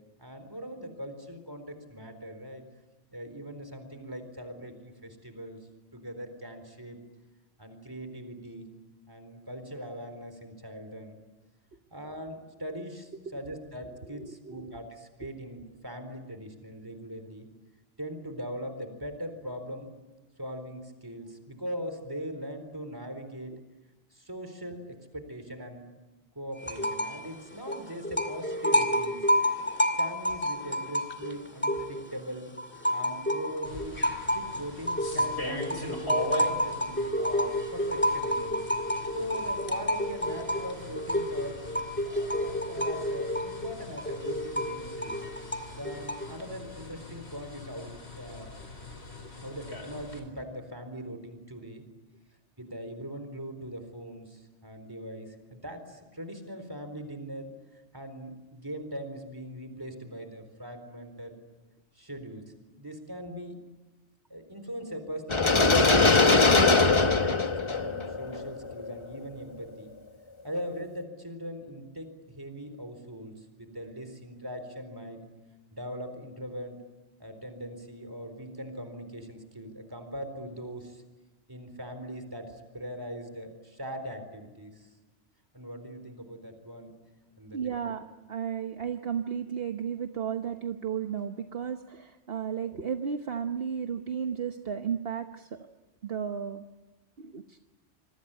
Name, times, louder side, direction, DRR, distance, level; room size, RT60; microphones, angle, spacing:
voice 1, 0.2-2.6 3.1-5.7 5.9-7.0 7.6-8.7 9.1-11.2 11.9-17.5 18.0-19.9 20.4-23.6 24.1-25.8 26.3-29.3 29.7-32.5 32.9-34.0 34.3-38.6 39.1-41.6 42.0-45.1 45.7-48.5 49.4-51.8 52.6-57.5 57.9-61.3 61.9-63.6 64.3-66.2 66.8-69.9 70.4-75.2 75.7-76.8 77.2-81.0 81.5-84.9 85.5-86.9 87.4-87.9, equal, 20° right, 8 dB, 4.1 m, -40 dB
voice 2, 14.1-14.8 87.5-95.7 96.0-96.6 97.2-97.6, right 7 dB, 55° right, 7 dB, 1.3 m, -34 dB
sound 1, 26.6-27.2 27.5-32.2 32.6-46.4, equal, 10° left, 2.2 m, -30 dB
sound 2, 33.7-50.2, left 1 dB, 60° left, 4.6 m, -41 dB
sound 3, 65.3-69.2, left 3 dB, 25° left, 1.0 m, -22 dB
26.5 x 24.0 x 9.0 m, 1.1 s
omnidirectional pair, 1.2 m